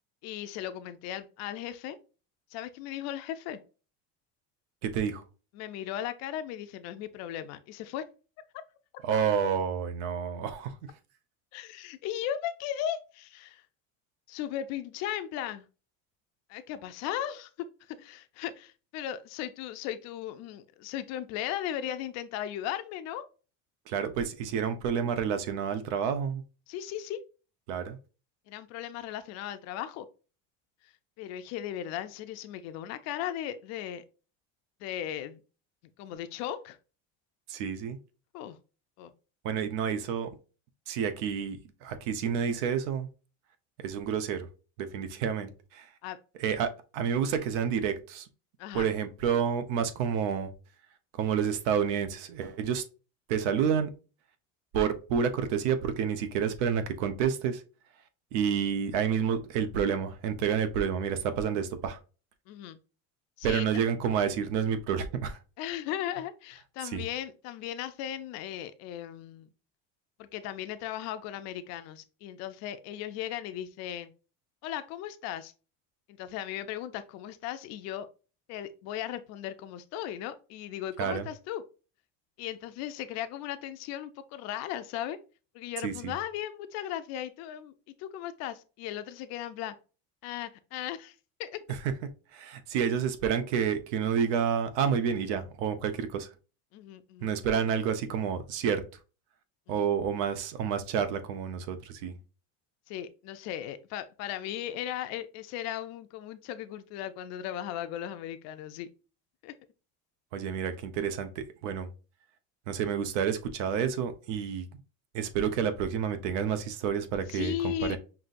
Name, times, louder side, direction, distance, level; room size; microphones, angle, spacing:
voice 1, 0.2-2.0 2.5-3.6 5.5-8.0 11.5-13.6 14.3-15.7 16.5-23.2 26.7-27.2 28.5-30.1 30.8-30.9 31.2-34.0 34.8-35.4 36.0-36.8 38.3-38.6 39.0-39.1 46.0-46.2 48.6-48.9 62.5-62.8 63.4-63.7 65.6-69.5 70.2-74.1 74.6-75.5 76.1-78.1 78.5-81.6 82.4-85.2 85.5-87.7 88.0-89.8 90.2-91.6 96.7-97.3 99.7-99.8 102.9-108.9 109.4-109.5 117.3-118.0, left 11 dB, 50° left, 0.5 m, -37 dB
voice 2, 4.8-5.2 9.0-10.7 23.9-26.4 27.7-28.0 37.5-38.0 39.4-40.3 40.9-43.1 43.8-44.5 44.8-45.9 46.4-48.3 48.7-50.5 51.2-52.8 53.3-53.9 54.7-57.6 58.3-62.0 63.4-65.4 66.9-67.0 81.0-81.3 85.8-86.2 92.3-96.3 97.2-98.8 99.7-102.1 110.3-111.9 112.7-114.6 115.1-118.0, right 7 dB, 80° right, 0.9 m, -29 dB
5.9 x 2.7 x 2.5 m
cardioid pair, 165°, 35 cm